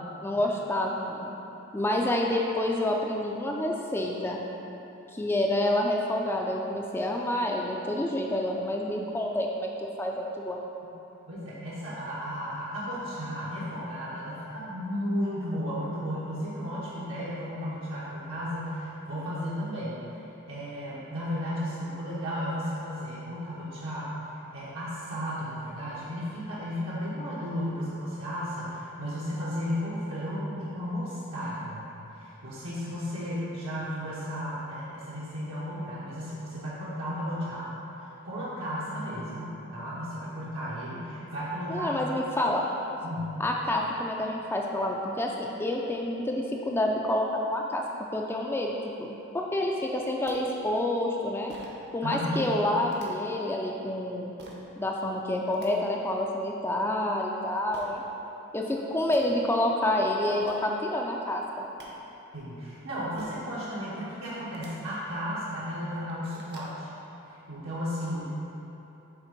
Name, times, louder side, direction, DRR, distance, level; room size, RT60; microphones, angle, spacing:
voice 1, 0.2-1.3 1.7-4.4 5.1-10.6 41.7-42.6 43.4-47.8 48.1-51.5 51.9-54.3 54.8-58.0 58.5-61.6, left 1 dB, 10° left, 0 dB, 0.3 m, -28 dB
voice 2, 11.3-20.0 20.5-24.1 24.5-31.8 32.1-37.7 38.0-42.0 43.0-43.3 52.0-52.3 62.3-66.9 67.5-68.2, equal, 75° right, -9 dB, 1.0 m, -34 dB
sound 1, 50.3-50.4 51.5-51.9 52.9-53.1 54.4-54.6 55.3-55.7 57.7-57.9 58.7-58.8 59.0-59.2 60.1-60.2 60.4-60.6 61.5-61.9 63.2-63.5 64.4-64.7 65.3-65.4 65.8-66.7, right 2 dB, 50° right, 0.8 m, -48 dB
7.2 x 3.4 x 5.1 m, 3.0 s
head